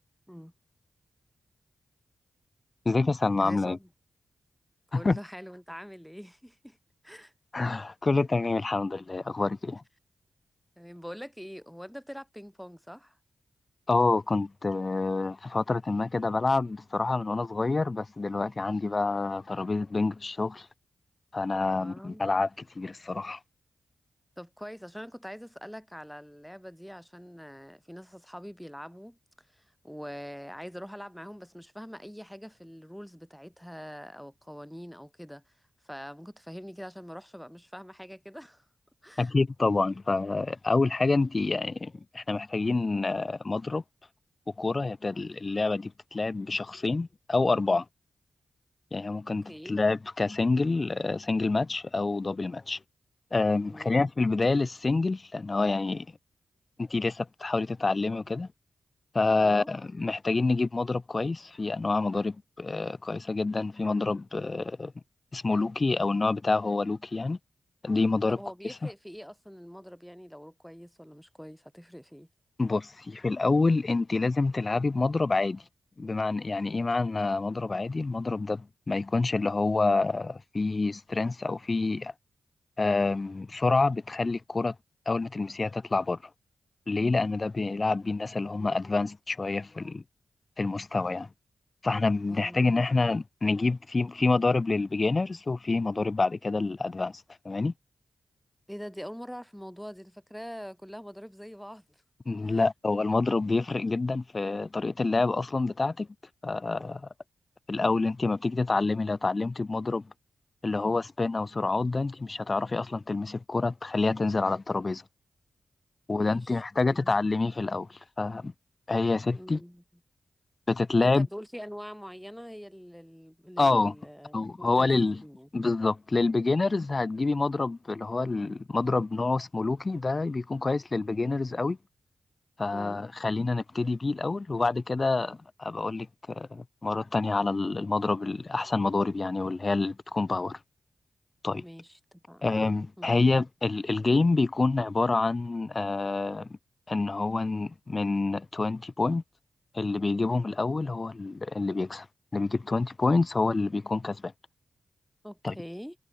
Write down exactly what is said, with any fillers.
إمم. ازيك يا سلمى عاملة ايه؟ عظام، كله حلو، أنت عامل إيه؟ كله تمام الحمد لله، اخبارك ايه؟ تمام، باقول لك إيه، هو أنت بتلعب بينج بونج صح؟ اه كنت آه، في فترة ما كده بلعب بصراحة من وانا صغير، بس دلوقتي عندي بقى ترابيزة بنج في الشغل، فانا آه. بلعب كتير الصراحة. طب كويس، عشان أنا كنت عايزة أسألك على اللعبة دي عشان آه، في ناس أصحابي بيلعبوا وعايزة أروح ألعب معاهم، بس مش فاهمة أي حاجة في الرولز بتاعتها أو القوانين أو كده، فممكن تفهمني كده عشان ما أروحش بقى مش فاهمة حاجة كده. اكيد طبعا، فاول حاجة انت يعني احنا محتاجين آه، مضرب وكورة. هي بتاعت- اللعبة دي بتتلعب بشخصين او اربعة، يعني هي ممكن اوكي. تتلعب كسنجل آه، سنجل ماتش او دبل ماتش. آم، خلينا تمام. في البداية للسنجل، لأن هو يعني انتي لسه بتحاولي تتعلمي وكده، اه. فمحتاجين نجيب مضرب كويس. في انواع مضارب آه، كويسه جدا. في مضرب آه، اسمه لوكي، او النوع بتاعه هو لوكي يعني. دي مضارب طب هو كويسه. بيفرق في إيه أصلا المضرب، يعني لو كويس ولا مش كويس هتفرق في إيه؟ بصي، في الاول انتي لازم تلعبي بمضرب عادي. بمعنى يعني ايه معنى مضرب عادي؟ المضرب ده ما يكونش اللي هو فيه سترينث او فيه آم، سرعه بتخلي الكرة اول ما تلمسيها تطلع بره. ليه؟ لان ده بيلعب بيه الناس اللي هم ادفانسد شويه في ال- في المستوى يعني. فاحنا بنحتاج ان اه. احنا نجيب في في مضارب للبيجنرز وفي مضارب بعد كده للادفانسد، فاهماني؟ ايه ده، دي اول مره اعرف الموضوع دي، انا فاكراه كلها مضارب زي بعض. لا، هو المضرب بيفرق جدا في طريقة اللعب اصلا بتاعتك. ف- في الاول انت ما بتيجي تتعلمي، لو اتعلمتي بمضرب اللي هو سبين او سرعات، ده انت مش هتعرفي اصلا تلمسي الكرة تخليها تنزل على الترابيزة، وده انت ماشي. محتاجة تتعلميه في الاول. فهي يا ستي أمم. فانت بتتلعب. بتقول في انواع معينه هي لل اه، هو هو لل للمبتدئين يعني. بالظبط للبيجنرز هتجيبي مضرب اللي هو المضرب نوعه اسمه لوكي، ده بيكون كويس للبيجنرز قوي. أمم. فخلينا نبتدي بيه الأول، وبعد كده أبقى أقول لك مرات تانية على المضرب الأحسن مضارب يعني، واللي هي اللي بتكون باور. طيب. ماشي اتفقنا. أم، أمم. هي ال- الجيم بيكون عبارة عن أم، إن هو من عشرين بوينت. اللي بيجيبهم الأول هو اللي بيكسب. اللي بيجيب عشرين بوينتس هو اللي بيكون كسبان. طيب. اوكي.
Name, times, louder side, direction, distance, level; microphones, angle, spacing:
voice 1, 2.9-3.8 4.9-5.2 7.5-9.8 13.9-20.7 21.3-23.4 39.2-43.8 44.6-47.9 48.9-52.8 53.3-56.1 56.8-58.5 59.1-64.9 65.3-67.4 67.8-68.4 72.6-75.6 76.0-82.1 82.8-84.7 85.1-86.2 86.9-90.0 90.6-91.3 91.8-97.7 102.3-106.1 106.4-107.1 107.7-110.0 110.6-115.0 116.1-118.5 118.9-119.6 120.7-121.3 123.6-123.9 124.3-125.2 125.5-131.8 132.6-140.6 141.4-141.6 142.4-146.5 146.9-149.2 149.7-152.1 152.3-154.3 155.4-155.5, left 3 dB, 40° left, 0.4 m, -27 dB
voice 2, 3.4-3.9 4.9-6.8 7.0-7.3 10.8-13.2 21.7-22.2 24.4-29.2 29.5-35.5 35.8-38.6 39.0-39.3 49.5-49.8 53.6-54.1 59.4-59.7 68.3-72.3 92.3-93.1 98.7-101.8 102.4-102.6 116.1-117.1 119.3-119.8 121.0-125.5 132.7-133.0 141.5-142.5 143.0-143.2 155.2-156.0, equal, ahead, 3.9 m, -44 dB
cardioid pair, 60°, 0 cm